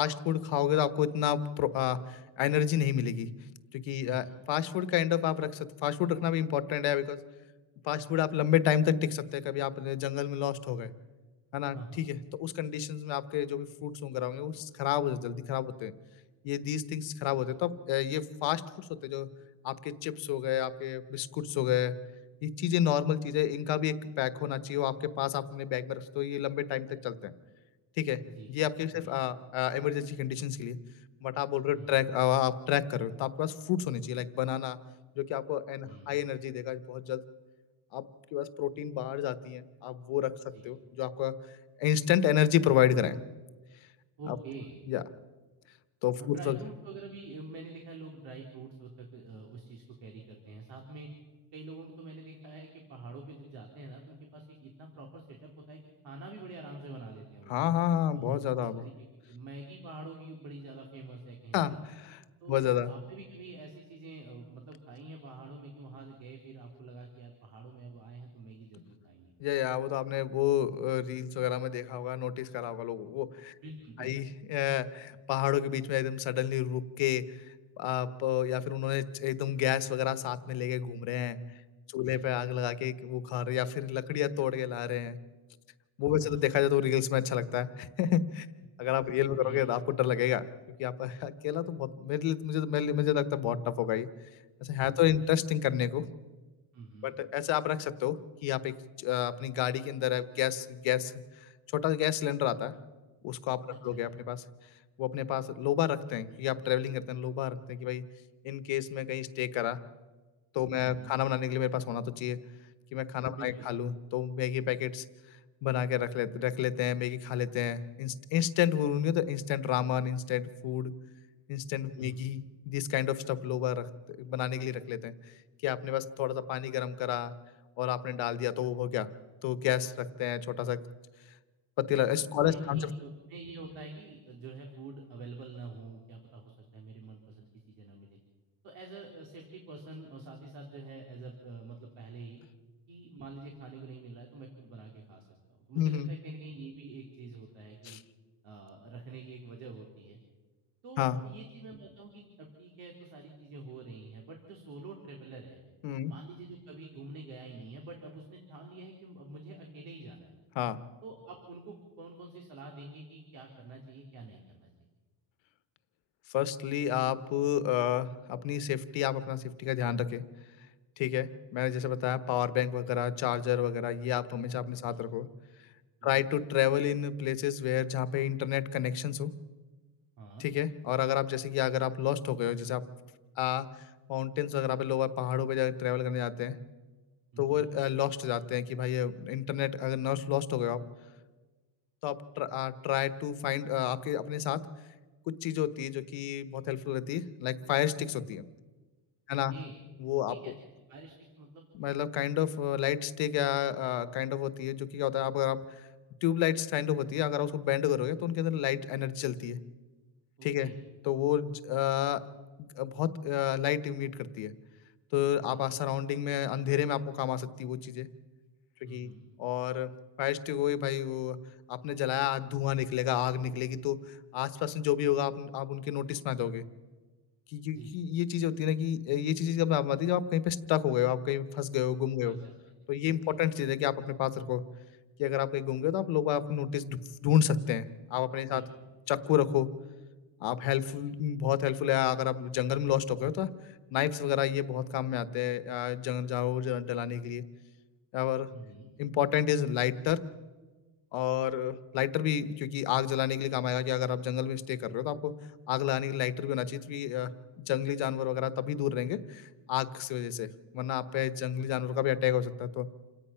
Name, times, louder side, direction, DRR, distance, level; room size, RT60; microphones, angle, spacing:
voice 1, 0.0-3.3 3.7-7.2 7.8-10.9 11.5-15.9 16.4-19.3 19.6-21.9 22.4-27.3 28.0-28.2 28.5-30.8 31.2-34.8 35.1-37.2 37.9-38.0 38.3-40.4 40.6-41.4 41.8-43.2 44.3-44.4 44.9-45.0 46.0-46.6 57.5-58.9 61.5-62.2 62.5-62.9 69.4-73.5 74.0-77.3 77.8-81.4 81.9-85.2 86.0-88.5 88.8-90.5 90.8-94.1 94.6-96.1 97.0-101.1 101.7-102.7 103.2-104.4 105.0-108.0 108.4-109.8 110.5-112.4 112.9-115.0 115.6-120.9 121.5-123.9 124.2-125.1 125.6-127.3 127.8-129.1 129.4-130.8 131.8-132.9 145.7-146.1 147.8-148.0 151.0-151.2 155.8-156.1 160.6-160.8 166.3-170.2 171.0-175.3 176.0-179.3 180.4-182.8 183.4-183.7 184.1-186.6 187.4-190.8 192.0-194.6 195.3-198.5 199.3-199.5 200.0-200.3 201.7-205.6 206.2-209.6 210.4-210.7 211.1-212.2 212.6-214.5 215.1-218.1 218.8-219.1 219.4-219.9 220.2-221.4 221.7-226.6 227.5-232.4 232.9-234.6 235.2-238.6 239.1-239.7 240.4-243.5 243.9-247.4 248.1-248.5 249.0-250.2 251.1-255.3 255.7-257.3 257.6-262.9, left 11 dB, 75° left, 13 dB, 1.2 m, -30 dB
voice 2, 4.0-4.3 11.7-12.0 28.2-28.5 29.0-29.1 31.7-32.1 35.8-36.2 40.5-40.6 44.2-44.8 46.2-51.1 51.5-57.6 58.1-61.8 62.4-69.3 73.6-74.2 82.0-82.3 86.2-86.4 89.1-89.7 96.7-97.1 103.7-104.0 110.8-111.1 113.3-113.7 122.0-122.3 132.4-138.2 138.6-142.4 142.9-148.0 148.4-150.2 150.8-155.6 156.1-160.3 161.0-164.7 174.9-175.0 176.0-176.2 180.2-180.5 187.3-187.7 199.3-199.8 200.3-200.5 200.9-201.6 210.4-210.8 215.5-215.6 218.8-219.2 227.7-227.9 232.2-232.5 233.0-233.5 238.5-238.7 240.6-241.0 246.4-246.5 248.5-248.9 261.6-261.7, right 3 dB, 85° right, 1 dB, 3.5 m, -47 dB
28.0 x 17.5 x 5.8 m, 1.3 s
cardioid pair, 135°, 45 cm